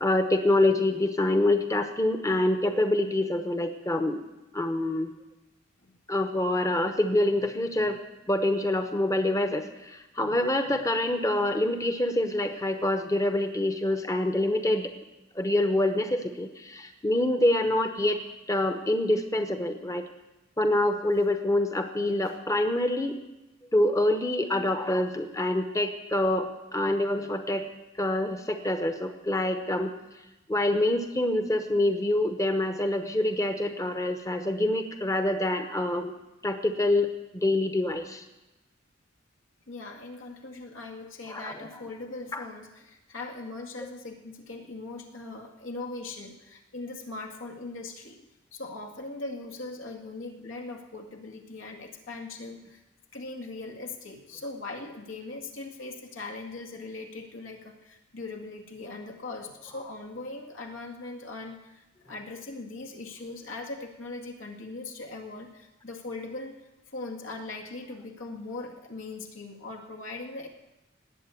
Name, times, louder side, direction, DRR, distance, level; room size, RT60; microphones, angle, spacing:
voice 1, 0.0-4.2 4.5-5.1 6.1-8.0 8.3-14.9 15.3-18.2 18.5-20.1 20.6-23.2 23.7-27.7 28.0-29.9 30.5-36.1 36.4-38.2 41.3-41.7 42.3-42.4, left 1 dB, 15° left, 7 dB, 0.9 m, -26 dB
voice 2, 39.7-48.3 48.5-52.8 53.1-70.5, left 3 dB, 80° left, 4 dB, 2.1 m, -40 dB
19.0 x 8.5 x 8.4 m, 1.0 s
head